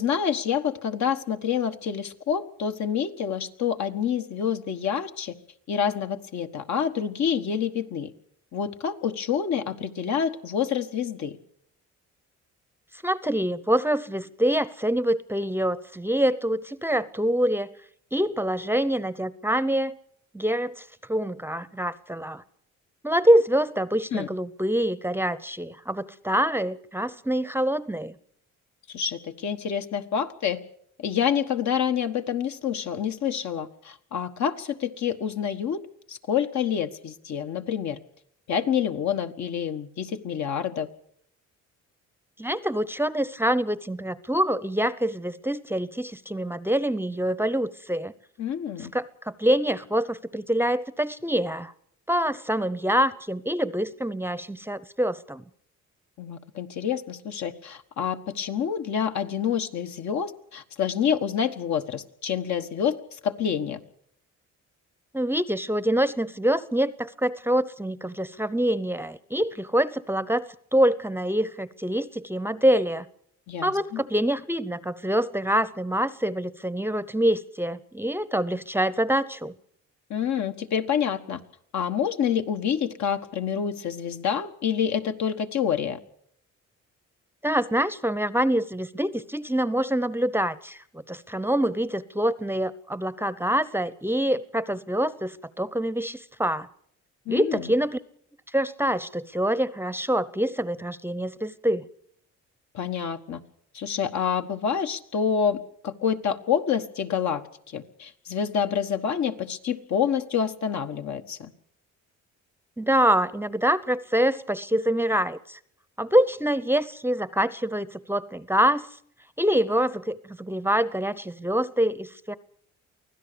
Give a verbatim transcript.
Знаешь, я вот когда смотрела в телескоп, то заметила, что одни звезды ярче и разного цвета, а другие еле видны. Вот как ученые определяют возраст звезды? Смотри, возраст звезды оценивают по ее цвету, температуре и положению на диаграмме Герцспрунга Рассела. Молодые звезды обычно Хм, голубые и горячие, а вот старые– красные и холодные. слушай, такие интересные факты. Я никогда ранее об этом не слышал, не слышала. А как все-таки узнают, сколько лет звезде? Например, пять миллионов или десять миллиардов? Для этого ученые сравнивают температуру и яркость звезды с теоретическими моделями ее эволюции. В М, скоплениях возраст определяется точнее, по самым ярким или быстро меняющимся звездам. Ой, как интересно. Слушай, а почему для одиночных звезд сложнее узнать возраст, чем для звезд в скоплениях? Ну, видишь, у одиночных звезд нет, так сказать, родственников для сравнения, и приходится полагаться только на их характеристики и модели. А вот в Ясно. скоплениях видно, как звезды разной массы эволюционируют вместе, и это облегчает задачу. М, теперь понятно. А можно ли увидеть, как формируется звезда, или это только теория? Да, знаешь, формирование звезды действительно можно наблюдать. Вот астрономы видят плотные облака газа и протозвезды с потоками вещества. И такие М, наблюдения подтверждают, что теория хорошо описывает рождение звезды. понятно. Слушай, а бывает, что в какой-то области галактики звездообразование почти полностью останавливается? Да, иногда процесс почти замирает. Обычно, если закачивается плотный газ или его разогре- разогревают горячие звезды из сфер.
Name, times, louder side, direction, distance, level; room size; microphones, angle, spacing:
voice 1, 0.0-5.3 5.7-8.1 8.5-11.4 24.1-24.3 28.9-30.6 31.0-35.8 36.1-38.0 38.5-40.9 48.4-48.9 56.2-63.8 73.5-74.0 80.1-81.4 81.7-86.0 97.3-97.7 102.7-103.4 103.7-107.4 107.7-111.5, left 8 dB, 65° left, 1.5 m, -27 dB
voice 2, 13.0-17.7 18.1-20.0 20.3-22.4 23.0-28.2 42.4-48.1 48.8-51.7 52.1-55.4 65.1-73.1 73.6-79.5 87.4-96.7 97.3-98.0 98.5-101.9 112.8-115.6 116.0-118.9 119.4-122.4, right 1 dB, 5° right, 0.7 m, -25 dB
24.0 x 16.0 x 6.9 m
cardioid pair, 90°, 30 cm